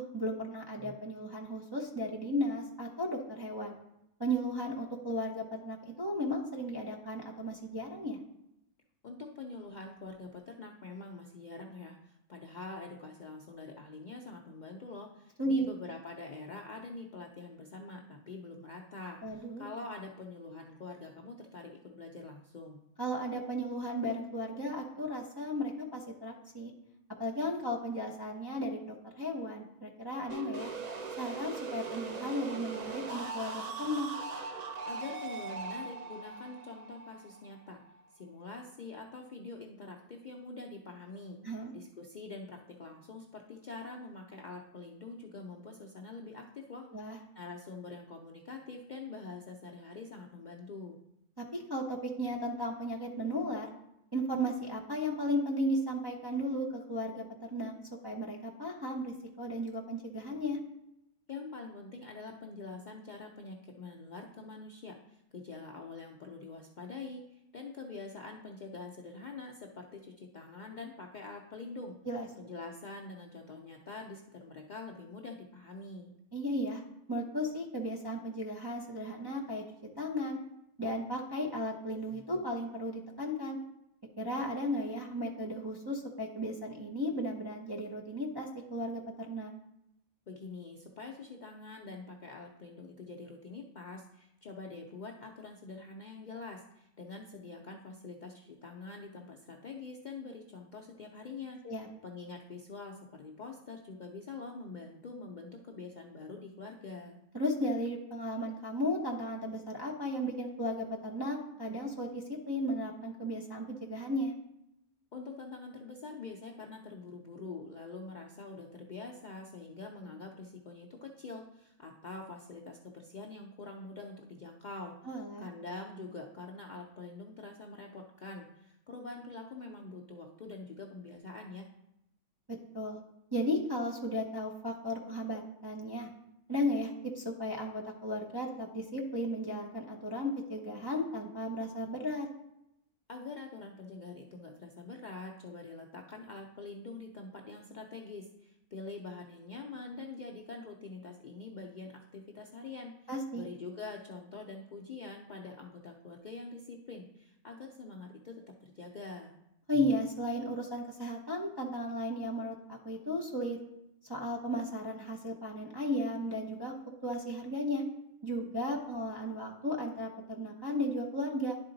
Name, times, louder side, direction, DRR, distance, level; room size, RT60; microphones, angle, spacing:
voice 1, 0.0-3.7 4.2-8.2 15.4-15.7 19.2-19.6 23.0-26.7 27.2-30.7 31.2-34.1 41.4-41.7 46.9-47.2 51.4-53.7 54.1-57.7 58.0-60.6 72.1-72.3 76.3-76.8 77.1-79.6 80.0-80.4 80.8-83.6 84.2-89.5 101.6-101.9 107.3-114.3 125.1-125.5 132.5-133.0 133.3-136.1 136.5-142.3 153.1-153.4 159.7-163.6 164.1-166.7 167.0-167.8 168.2-171.6, equal, 25° right, -3 dB, 0.5 m, -35 dB
voice 2, 9.0-22.8 34.9-37.8 38.1-51.0 61.3-72.0 72.4-76.1 90.3-107.2 115.1-131.6 143.1-158.3 158.6-159.3, left 3 dB, 90° left, 1 dB, 0.4 m, -45 dB
sound 1, 30.3-38.0, right 4 dB, 85° right, 0.3 m, -40 dB
11.0 x 3.7 x 3.9 m, 0.85 s
omnidirectional pair, 1.6 m